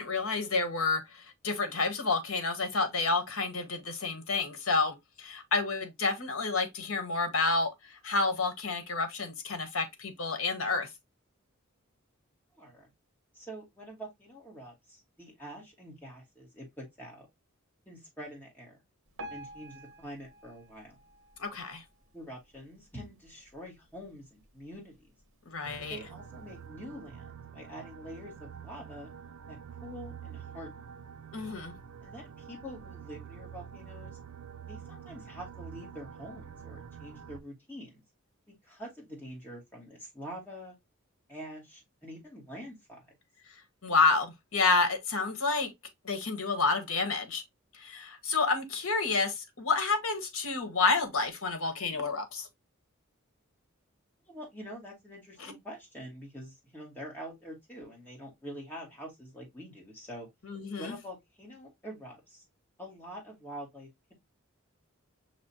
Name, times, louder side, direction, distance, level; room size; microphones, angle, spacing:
voice 1, 0.0-7.7 8.0-10.9 21.4-21.8 25.5-26.0 31.3-31.7 43.8-45.7 46.0-47.4 47.8-52.5 55.4-55.5 60.4-60.9, left 4 dB, 70° left, 1.2 m, -29 dB
voice 2, 12.5-12.9 13.3-17.3 17.9-18.8 19.3-21.0 22.1-25.1 25.8-29.1 29.5-30.8 32.0-34.2 34.7-38.0 38.5-40.7 41.3-43.1 54.3-60.3 60.8-62.4 62.8-64.1, equal, 10° left, 2.4 m, -46 dB
Piano, 19.2-22.3 22.8-23.0 23.3-23.4 24.1-24.2 24.7-24.8, right 1 dB, 65° right, 1.3 m, -48 dB
sound 1, 25.6-37.4, right 7 dB, 85° right, 0.5 m, -47 dB
6.0 x 3.0 x 2.8 m
head